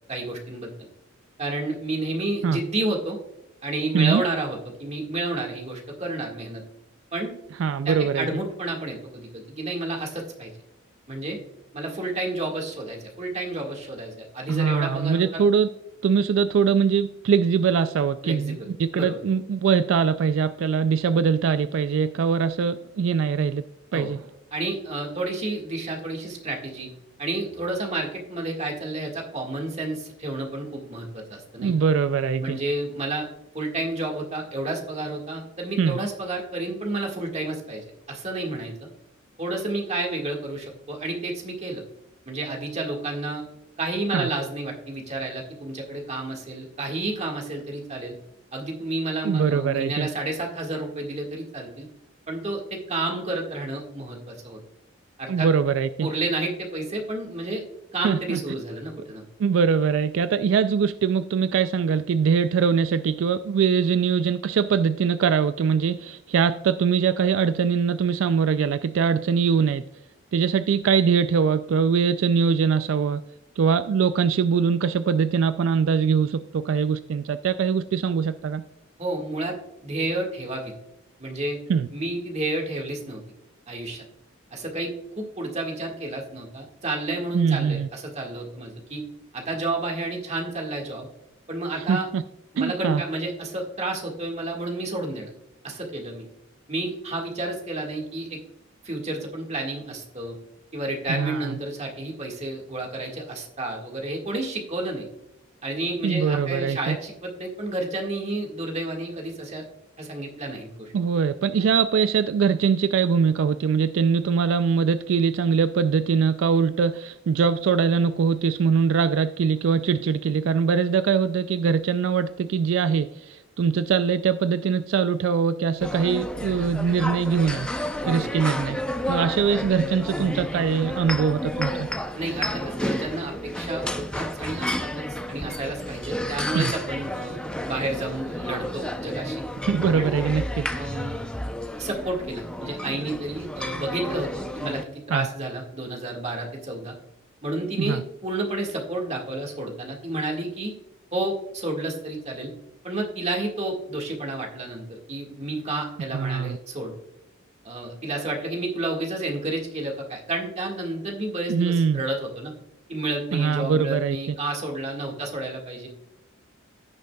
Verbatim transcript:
काही गोष्टींबद्दल. कारण मी नेहमी हां. जिद्दी होतो आणि हं. मिळवणारा होतो, की मी मिळवणार ही गोष्ट करणार मेहनत. पण हां, त्यात एक बरोबर आहे की. आडमुठपणा पण येतो कधी-कधी, की नाही मला असंच पाहिजे. म्हणजे मला फुल टाईम जॉबच शोधायचा आहे, फुल टाईम जॉबच शोधायचा आहे. आधी जर एवढा हां, पगार म्हणजे होता थोडं तुम्ही सुद्धा थोडं म्हणजे फ्लेक्सिबल असावं, की फ्लेक्सिबल. जिकडं बरोबर. अ, वळता आलं पाहिजे आपल्याला, दिशा बदलता आली पाहिजे. एकावर असं हे नाही राहिलं हो. पाहिजे. आणि अ, थोडीशी दिशा, थोडीशी स्ट्रॅटेजी आणि थोडंसं मार्केटमध्ये काय चाललंय याचा कॉमन सेन्स ठेवणं पण खूप महत्त्वाचं असतं, नाही का? बरोबर आहे की. म्हणजे मला फुल टाईम जॉब होता, एवढाच पगार होता, तर मी हं. तेवढाच पगार करीन, पण मला फुल टाईमच पाहिजे, असं नाही म्हणायचं. थोडंसं मी काय वेगळं करू शकतो आणि तेच मी केलं. म्हणजे आधीच्या लोकांना काहीही मला हां. लाज नाही वाटली विचारायला, की तुमच्याकडे काम असेल, काहीही काम असेल तरी चालेल. अगदी तुम्ही मला म अ, बरोबर आहे महिन्याला की. साडे सात हजार रुपये दिले तरी चालतील. पण तो ते काम करत राहणं महत्त्वाचं होतं. अर्थात बरोबर आहे की. उरले नाहीत ते पैसे, पण म्हणजे काम तरी सुरू झालं ना कुठे ना कुठे. बरोबर आहे, की आता ह्याच गोष्टी मग तुम्ही काय सांगाल, की ध्येय ठरवण्यासाठी किंवा वेळेचं नियोजन कशा पद्धतीनं करावं, की म्हणजे ह्या आत्ता तुम्ही ज्या काही अडचणींना तुम्ही सामोरं गेला, की त्या अडचणी येऊ नयेत. त्याच्यासाठी काय ध्येय ठेवावं किंवा वेळेचं नियोजन असावं किंवा लोकांशी बोलून कशा पद्धतीनं आपण अंदाज घेऊ शकतो काही गोष्टींचा, त्या काही गोष्टी सांगू शकता का? हो, मुळात ध्येय ठेवावीत. म्हणजे हं. मी ती ध्येय ठेवलीच नव्हती आयुष्यात. असं काही खूप पुढचा विचार केलाच नव्हता. चाललंय म्हणून हं, हं, चाललंय, हं. असं चाललं होतं माझं, की आता जॉब आहे आणि छान चाललाय जॉब. पण मग आता मला हां. कंटा म्हणजे असं त्रास होतोय मला म्हणून मी सोडून देणार, असं केलं मी. मी हा विचारच केला नाही, की एक फ्युचरचं पण प्लॅनिंग असतं किंवा रिटायरमेंट हां. नंतरसाठीही पैसे गोळा करायचे असतात वगैरे हे कोणीच शिकवलं नाही. आणि म्हणजे बरोबर आपल्या आहे की. शाळेत शिकवत नाहीत, पण घरच्यांनीही दुर्दैवाने कधीच अशा ह्या सांगितल्या नाहीत गोष्टी. होय. पण ह्या अपयशात घरच्यांची काय भूमिका होती? म्हणजे त्यांनी तुम्हाला मदत केली चांगल्या पद्धतीनं का उलटं जॉब सोडायला नको होतीस म्हणून राग-राग केली किंवा चिड-चिड केली? कारण बऱ्याचदा काय होतं, की घरच्यांना वाटतं, की जे आहे तुमचं चाललंय त्या पद्धतीनंच चालू ठेवावं, की असं काही अ, निर्णय घेऊ नये, रिस्की निर्णय. मग अशा वेळेस घरच्यांचा तुमचा काय अनुभव होता तुमचा? नाही अर्थातच घरच्यांना अपेक्षा होतीच आणि असतातच आणि असायलाच पाहिजे. त्यामुळेच आपण अ, बाहेर जाऊन लढतो जगाशी. बरोबर आहे की नक्कीच. अ, सपोर्ट केला. म्हणजे आईने तरी अ, बघितलं होतं, की मला किती हां. त्रास झाला दोन हजार बारा ते चौदा म्हणून तिने हां. पूर्णपणे सपोर्ट दाखवला सोडताना. ती म्हणाली, की "हो, सोडलंस तरी चालेल." पण मग तिलाही तो दोषीपणा वाटला नंतर, की मी का त्याला म्हणाले हां. सोड. अ, तिला असं वाटलं, की मी तुला उगीचच एन्करेज केलं का काय? कारण त्यानंतर मी बरेच दिवस हं. रडत होतो ना, की मिळत नाही, हां, जॉब बरोबर मिळत आहे नाही, की. का सोडला? नव्हता सोडायला पाहिजे.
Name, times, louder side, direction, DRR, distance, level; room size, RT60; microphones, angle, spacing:
voice 1, 0.1-0.7 1.4-3.2 3.6-6.6 7.1-7.3 7.8-10.5 11.1-11.4 11.7-15.4 18.2-18.7 18.9-19.2 23.9-24.1 24.5-26.9 27.2-31.7 32.4-33.3 33.5-38.7 39.4-41.8 42.2-43.4 43.8-48.2 48.5-51.9 52.3-54.6 55.2-55.5 56.0-57.6 57.9-59.2 79.0-79.6 79.8-80.7 81.2-81.6 81.9-83.2 83.7-84.0 84.5-89.0 89.3-91.1 91.5-92.1 92.5-95.3 95.6-96.2 96.7-98.4 98.8-100.4 100.7-105.1 105.6-109.6 110.0-110.9 128.0-128.3 132.1-139.4 140.0-140.1 140.7-141.3 141.8-146.9 147.4-150.7 151.1-152.5 152.8-157.0 157.6-162.5 162.9-165.9, right 2 dB, 35° right, 1 dB, 1.7 m, -30 dB
voice 2, 7.6-8.3 14.5-15.7 16.0-23.6 23.9-24.2 31.6-32.6 35.8-36.0 44.1-44.3 49.2-50.1 55.3-56.1 58.0-58.4 59.4-69.8 70.3-73.2 73.6-78.6 81.7-81.9 87.3-87.9 91.9-92.2 92.6-93.0 101.1-101.5 106.0-107.0 110.9-127.7 128.1-128.8 129.1-131.9 136.5-136.7 139.7-140.7 145.1-145.3 147.8-148.0 156.1-156.6 161.5-162.0 163.3-164.2, right 6 dB, 80° right, 12 dB, 0.3 m, -22 dB
sound 1, 125.8-144.8, left 1 dB, 5° left, 0.5 m, -31 dB
16.0 x 6.5 x 2.3 m, 0.88 s
head